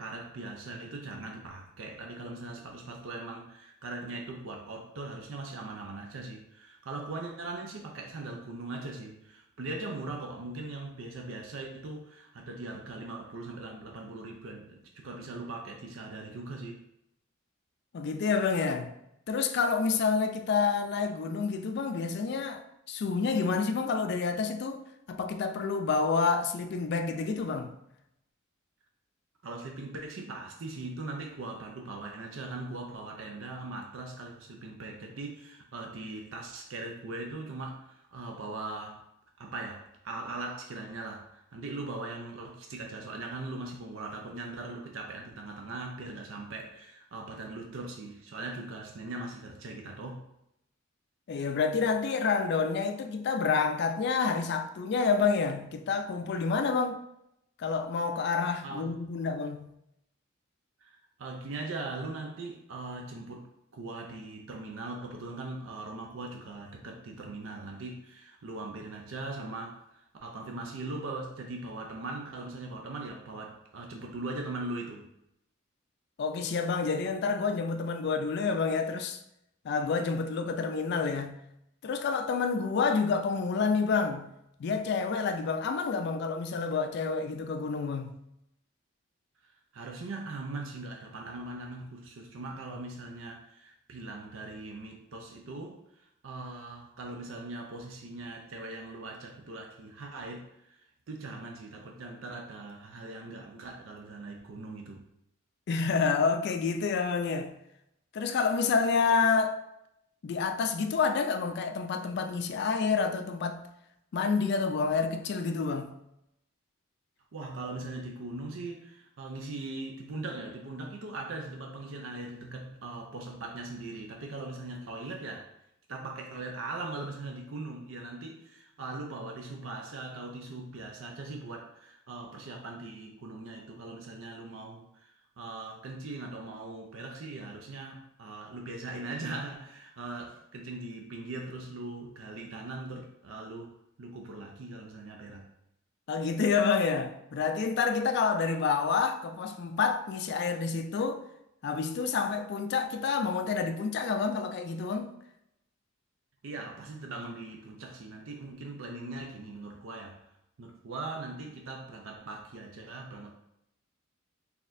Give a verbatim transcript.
karet biasa itu jangan dipakai. Tapi kalau misalnya sepatu-sepatu emang karetnya itu buat outdoor, harusnya masih aman-aman aja sih. Kalau gua nyaranin sih pakai sandal gunung aja sih. Beli aja murah kok, mungkin yang biasa-biasa itu ada di harga lima puluh sampai delapan puluh ribuan. Juga bisa lu pakai di sehari-hari juga sih. Oh gitu ya Bang ya. Terus kalau misalnya kita naik gunung gitu Bang, biasanya suhunya gimana sih Bang kalau dari atas itu? Apa kita perlu bawa sleeping bag gitu-gitu Bang? Kalau sleeping bag sih pasti sih, itu nanti gua bantu bawain aja, kan gua bawa tenda, matras sekaligus sleeping bag. Jadi eh, di tas carry gue itu cuma eh, bawa apa ya, alat-alat sekiranya lah. Nanti lu bawa yang logistik aja, soalnya kan lu masih pemula, takutnya ntar lu kecapean di tengah-tengah biar nggak sampai eh, badan lu drop sih. Soalnya juga seninnya masih kerja kita tuh. Iya berarti nanti rundownnya itu kita berangkatnya hari Sabtunya ya Bang ya. Kita kumpul di mana Bang? Kalau mau ke arah Gunung Ah, Punda Bang. Eh, gini aja, lu nanti eh, jemput gua di terminal. Kebetulan kan eh, rumah gua juga deket di terminal. Nanti lu ampirin aja sama eh, konfirmasi lu bawa, jadi bawa teman. Kalau misalnya bawa teman ya bawa eh, jemput dulu aja teman lu itu. Oke siap Bang. Jadi ntar gua jemput teman gua dulu ya Bang ya. Terus ah, gua jemput lu ke terminal ya. Terus kalau teman gua juga pemula nih Bang. Dia cewek lagi Bang. Aman nggak Bang kalau misalnya bawa cewek gitu ke gunung Bang? Harusnya aman sih, nggak ada pantangan-pantangan khusus. Cuma kalau misalnya bilang dari mitos itu, eh, kalau misalnya posisinya cewek yang lu ajak itu lagi haid, itu jangan sih, takutnya ntar ada hal yang nggak enggak kalau misalnya naik gunung itu. Oke gitu ya Bang ya. Terus kalau misalnya di atas gitu ada nggak Bang kayak tempat-tempat ngisi air atau tempat mandi atau buang air kecil gitu Bang? Wah, kalau misalnya di gunung sih eh, ngisi di pundak ya, di pundak itu ada di tempat pengisian air dekat eh, pos tempatnya sendiri. Tapi kalau misalnya toilet ya kita pakai toilet alam. Kalau misalnya di gunung ya nanti eh, lu bawa tisu basah atau tisu biasa aja sih buat eh, persiapan di gunungnya itu. Kalau misalnya lu mau eh, kencing atau mau berak sih ya harusnya eh, lu biasain aja. Eh, kencing di pinggir terus lu gali kanan terus eh, lu lu kubur lagi kalau misalnya berak. Oh gitu ya Bang ya. Berarti ntar kita kalau dari bawah ke pos empat ngisi air di situ, habis itu sampai puncak kita bangun tenda di puncak nggak Bang kalau kayak gitu Bang? Iya, pasti terbangun di puncak sih. Nanti mungkin planningnya gini menurut gua ya. Menurut gua nanti kita berangkat pagi aja, berangkat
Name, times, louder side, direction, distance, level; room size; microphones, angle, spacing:
voice 1, 0.0-16.8 29.4-39.0 39.4-50.2 58.6-58.9 60.8-75.1 89.4-105.0 117.3-125.5 125.9-145.5 156.4-160.2 160.6-163.3, right 2 dB, 80° right, 0.5 m, -40 dB
voice 2, 17.9-18.9 19.3-24.8 25.1-27.7 51.3-57.0 57.6-59.7 76.2-79.2 79.6-81.4 81.8-84.3 84.6-88.2 105.7-107.5 108.1-109.5 110.2-113.6 114.1-115.9 146.1-151.2 151.6-155.1, left 5 dB, 55° left, 0.3 m, -28 dB
4.0 x 2.8 x 2.5 m
head